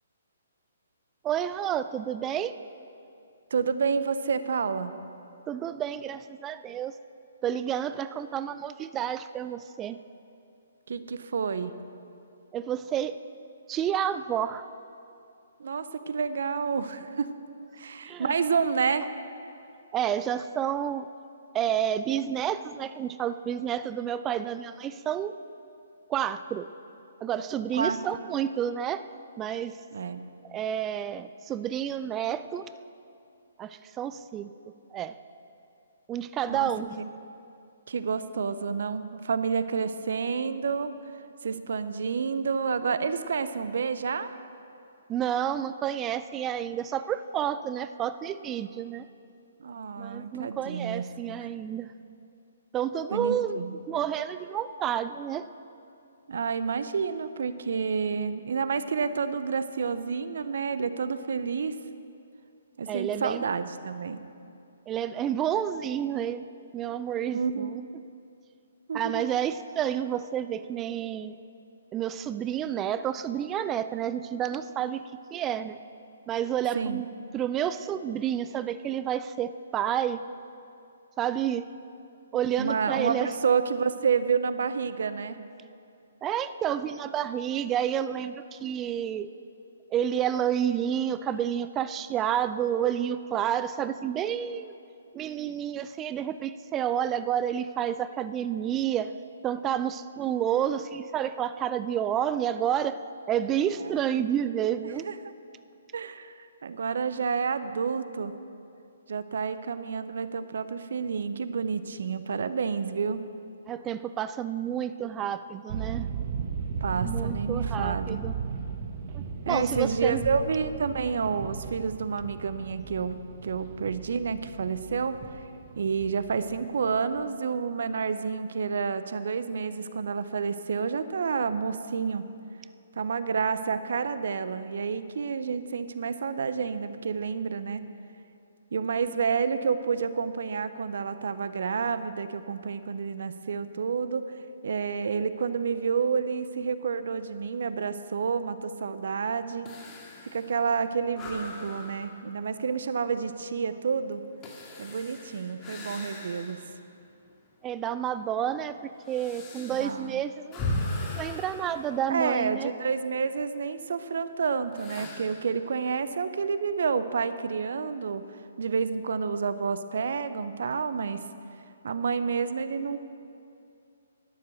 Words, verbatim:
Oi, Rô, tudo bem? Tudo bem, e você, Paula? Tudo bem, graças a Deus. Tô ligando para contar uma novidade para você. O que que foi? É você tia-avó. Nossa, que legal! Mais um, né? É, já são é, bisnetos, né? Que a gente fala que bisneto do meu pai e da minha mãe são quatro. Agora, sobrinhos Quatro. são muitos, né? Mas É. é, sobrinho, neto, acho que são cinco. É, um de cada Nossa, que, um. que gostoso, não? Família crescendo, se expandindo. Agora, eles conhecem o B já? Não, não conhecem ainda, só por foto, né? Foto e vídeo, né? Ah, Mas não tadinhos. conhecem ainda. Estão tudo Bonitinho. morrendo de vontade, né? Ah, imagino, porque ainda mais que ele é todo graciosinho, né? Ele é todo feliz. Eu É, ele sinto é bem, saudade também. ele é bem bonzinho, ele, meu amorzinho. Uhum. Ah, mas é estranho você ver que nem meu sobrinho neto, ou sobrinha neta, né? A gente ainda não sabe o que que é, né? Mas olhar pro, Sim. pro meu sobrinho, saber que ele vai ser pai, sabe? Olhando Uma, pra uma ele assim. pessoa que você viu na barriga, né? Então, eu vi na barriga, aí eu lembro que ele é loirinho, cabelinho cacheado, olhinho claro, sabe assim, bem menininho, assim, e de repente você olha, agora ele faz academia, então tá musculoso, assim, sabe aquela cara de homem agora? É bem estranho de ver, viu? Agora já é adulto. Já tá aí caminhando, vai ter o próprio filhinho. Que bonitinho. Parabéns, viu? Aí o tempo passa muito rápido, né? Passa, nem Muito me fale. rápido. Bom, É, se esses dias você. eu vi também ó, os filhos de uma amiga minha que eu, que eu perdi, né, que faleceu. E já faz cinco anos e o menorzinho que era, tinha dois meses quando ela faleceu já tá mocinho. Tá uma graça, é a cara dela. E aí que a gente sente mais saudade ainda, porque lembra, né? E o mais velho que eu pude acompanhar quando ela estava grávida, que eu acompanhei quando ele nasceu, tudo. É, ele, quando me viu, ele se recordou de mim, me abraçou, matou saudade. Fica aquela, aquele vínculo, né? Ainda mais que ele me chamava de tia, tudo. É bonitinho, foi bom revê-los. É, dá uma dó, né? Porque com dois Dá. meses não lembra nada da mãe, É, o de né? dois meses nem sofreu tanto, né? Porque o que ele conhece é o que ele viveu. O pai criando, de vez em quando os avós pegam e tal, mas a mãe mesmo ele não,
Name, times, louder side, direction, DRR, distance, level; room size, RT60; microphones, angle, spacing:
voice 1, 1.2-2.5 5.5-6.9 7.4-10.0 12.5-13.2 13.7-14.6 18.0-18.3 19.9-21.1 21.5-25.3 26.1-26.7 27.2-29.0 29.4-29.8 30.4-32.7 33.6-34.5 34.9-35.2 36.1-37.0 45.1-49.1 50.0-51.9 52.7-53.6 53.9-55.5 62.9-63.4 64.9-66.4 66.7-67.8 68.9-71.4 71.9-75.0 75.3-75.8 76.3-77.1 77.3-80.2 81.2-81.6 82.3-83.3 86.2-89.3 89.9-94.8 95.1-99.1 99.4-103.0 103.3-105.1 113.7-116.1 117.0-118.3 119.5-120.2 157.6-160.7 161.1-162.7, right 9 dB, 20° right, 13 dB, 0.4 m, -30 dB
voice 2, 3.5-4.9 10.9-11.7 15.6-17.3 17.7-19.1 27.7-28.0 29.9-30.2 36.5-36.7 37.0-37.1 37.9-41.0 41.4-44.3 49.6-51.0 51.4-51.5 53.1-53.7 56.3-61.8 62.8-64.2 67.3-67.7 68.9-69.3 76.7-77.0 82.6-85.4 103.8-104.0 105.0-105.1 105.9-108.4 109.1-113.3 116.8-118.2 119.5-125.2 125.8-132.3 133.0-137.9 138.7-144.3 144.6-149.7 150.3-154.2 154.8-156.6 159.7-160.2 162.1-168.2 168.6-171.2 171.8-173.0, right 5 dB, 60° right, 12 dB, 0.6 m, -29 dB
sound 1, 115.7-127.2, right 6 dB, 40° right, 1.1 m, -36 dB
sound 2, 149.7-156.8 157.3-157.4 158.1-162.7 164.7-165.6, left 2 dB, 25° left, 1.8 m, -38 dB
12.0 x 9.6 x 6.4 m, 2.5 s
figure-of-eight pair, 130°, 0 cm